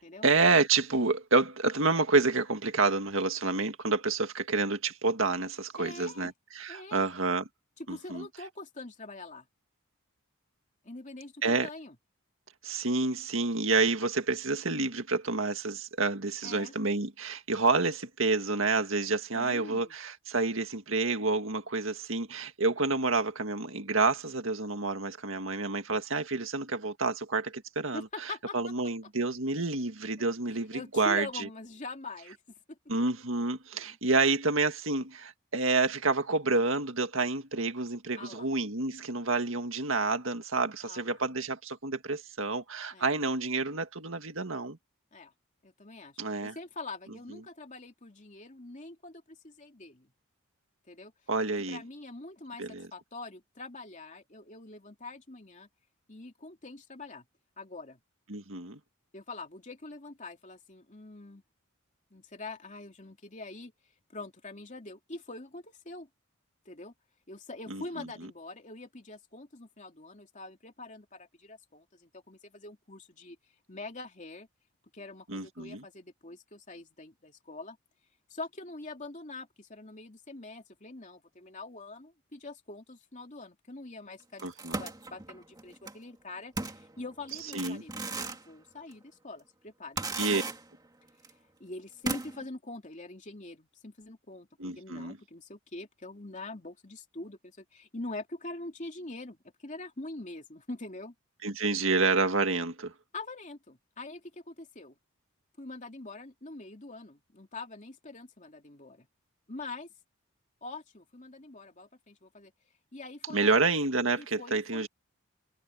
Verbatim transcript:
entendeu? É, tipo, eu eu também é uma coisa que é complicada no relacionamento, quando a pessoa fica querendo te podar nessas coisas, né. É, é. Aham. Tipo, se eu Uhum. não tô gostando de trabalhar lá, independente do que eu É, ganho. sim, sim. E aí você precisa ser livre pra tomar essas, hã, decisões É, também. E rola esse peso, né, às vezes de assim: "Ah, eu vou sim. sair desse emprego", ou alguma coisa assim. Eu quando eu morava com a minha mãe, graças a Deus eu não moro mais com a minha mãe, minha mãe fala assim: "Ai filho, você não quer voltar? Seu quarto tá aqui te esperando". Eu falo: "Mãe, Deus me livre, Deus me livre e Eu te amo, guarde". mas jamais. Uhum. E aí também, assim, eh, ficava cobrando de eu estar em empregos empregos Ó, ruins, que não valiam de nada, sabe, só servia pra aham, deixar a pessoa com depressão. é, "Ai não, dinheiro não é tudo na vida não". é, eu também acho. Eu É. sempre falava que eu Uhum. nunca trabalhei por dinheiro, nem quando eu precisei dele. Entendeu? Olha Porque para aí, mim é muito que mais beleza. satisfatório trabalhar, eu eu levantar de manhã e ir contente de trabalhar. Agora, Uhum. eu falava, o dia que eu levantar e falar assim: "Hum, hum, será? Ai, hoje eu não queria ir", pronto, para mim já deu. E foi o que aconteceu, entendeu? Eu sa eu fui mandada Uhum. embora, eu ia pedir as contas no final do ano, eu estava me preparando para pedir as contas, então eu comecei a fazer um curso de mega hair, porque era uma coisa que eu ia Uhum. fazer depois que eu saísse da da escola. Só que eu não ia abandonar, porque isso era no meio do semestre. Eu falei: "Não, vou terminar o ano, pedir as contas no final do ano", porque eu não ia mais ficar de ba Aham. batendo de frente com aquele cara. E eu falei para o meu Sim. marido: "Eu vou sair da escola, se prepare para E ele? sair". E ele sempre fazendo conta, ele era engenheiro, sempre fazendo conta, porque não, Uhum. porque não sei o quê, porque eu na bolsa de estudo, porque não sei o quê. E não é porque o cara não tinha dinheiro, é porque ele era ruim mesmo, entendeu? Entendi, ele era avarento. Avarento. Aí o que que aconteceu? Fui mandada embora no meio do ano, não estava nem esperando ser mandada embora. Mas, ótimo, fui mandada embora, bola pra frente, vou fazer. E aí foi Melhor ótimo. ainda, né, E porque foi daí tem o foi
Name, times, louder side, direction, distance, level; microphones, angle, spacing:
voice 1, 0.2-7.5 7.9-8.3 11.4-11.7 12.6-28.1 28.5-31.5 32.9-44.8 46.2-46.5 51.3-51.8 52.6-52.9 58.3-58.8 67.7-67.8 75.3-75.8 84.4-84.8 87.5-87.8 90.2-90.4 94.6-95.2 101.4-102.9 113.3-114.9, right 3 dB, 65° right, 2.1 m, -29 dB
voice 2, 5.8-6.3 6.7-7.1 7.8-9.5 10.8-11.9 16.4-16.7 19.3-20.0 27.9-28.7 30.7-32.4 32.7-32.8 33.7-34.0 38.1-38.5 40.8-41.2 42.9-43.1 45.1-45.3 45.6-50.1 50.9-51.1 51.7-52.6 52.9-55.7 56.1-57.2 57.6-58.0 59.1-61.4 62.1-63.7 64.1-66.1 66.6-66.9 67.3-73.4 73.7-74.5 74.9-77.8 78.3-90.5 91.6-101.1 103.1-105.0 105.6-109.1 109.5-109.9 110.6-112.5 112.9-113.6 114.2-114.9, left 2 dB, 35° left, 2.8 m, -44 dB
sound 1, 84.4-85.9 86.6-88.5 88.9-89.0 90.0-90.9 91.2-91.3 92.0-92.5, right 3 dB, 20° right, 2.3 m, -36 dB
head